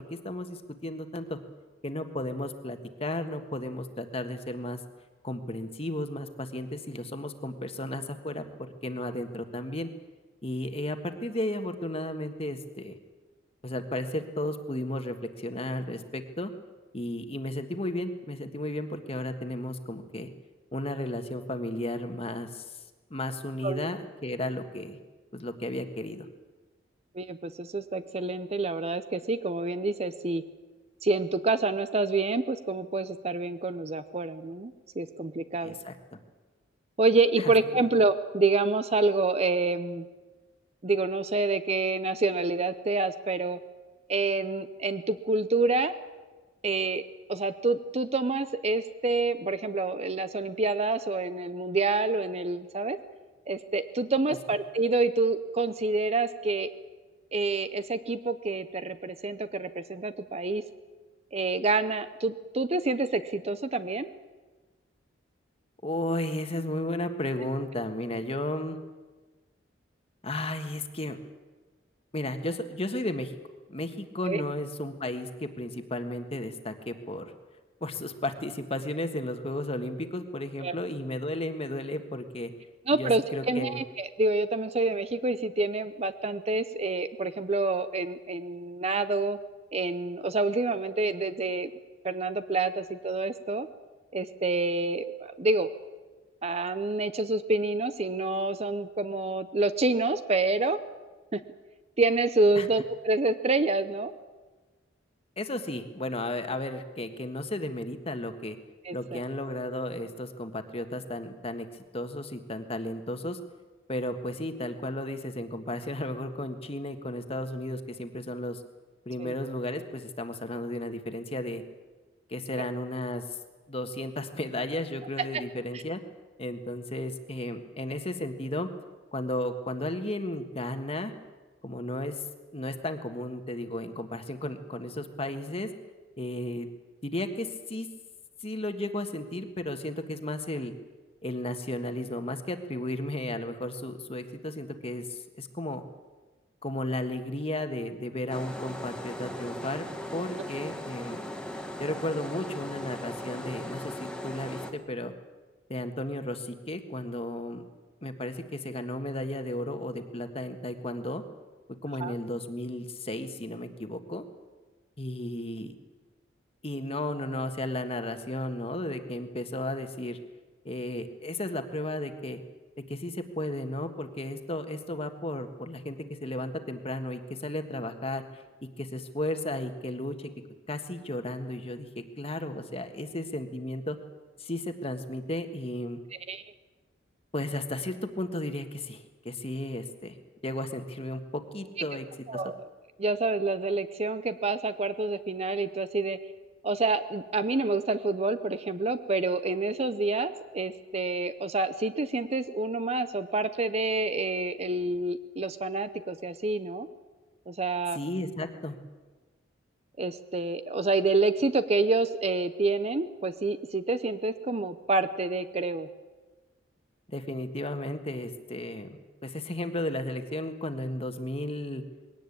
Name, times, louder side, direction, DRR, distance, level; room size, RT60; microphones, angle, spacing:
voice 1, 0.0-1.4 1.8-4.8 5.2-9.9 10.4-12.9 13.6-16.5 16.9-20.3 20.7-22.6 23.1-25.0 25.3-26.3 35.6-35.9 37.4-37.5 65.8-68.8 70.2-71.2 72.1-73.3 73.7-77.3 77.8-82.5 82.9-83.8 102.5-102.7 105.4-108.6 108.9-111.7 111.9-113.4 113.9-118.6 119.0-121.6 122.3-123.3 123.7-126.0 126.4-128.7 129.1-131.1 131.6-132.2 132.5-135.7 136.2-136.7 137.0-137.9 138.4-140.7 141.2-145.8 146.6-149.9 150.1-151.2 151.8-155.1 155.7-157.6 158.0-161.2 161.8-164.2 165.0-165.8 166.6-170.2 170.6-172.4 172.9-178.4 178.8-180.3 180.7-181.9 182.2-184.0 184.4-186.0 187.3-190.2 190.4-192.1 192.3-192.4 207.9-208.8 217.1-221.8, left 1 dB, 30° left, 8 dB, 1.5 m, -34 dB
voice 2, 27.1-30.4 31.0-35.8 37.0-40.1 40.8-43.6 44.1-46.0 46.6-47.0 47.3-53.0 53.5-56.7 57.3-60.6 61.3-64.1 74.3-74.4 80.6-80.7 82.9-89.4 89.7-91.7 92.0-93.7 94.1-95.7 96.4-100.8 101.3-101.4 102.0-104.1 108.8-109.2 119.2-119.3 122.6-122.7 162.0-162.1 186.3-186.4 191.8-191.9 192.3-192.7 193.0-196.2 196.6-206.9 207.5-208.0 210.0-215.9, right 3 dB, 35° right, 12 dB, 0.7 m, -27 dB
sound 1, 148.3-154.7, left 1 dB, 5° left, 1.3 m, -38 dB
21.0 x 17.5 x 8.6 m, 1.3 s
head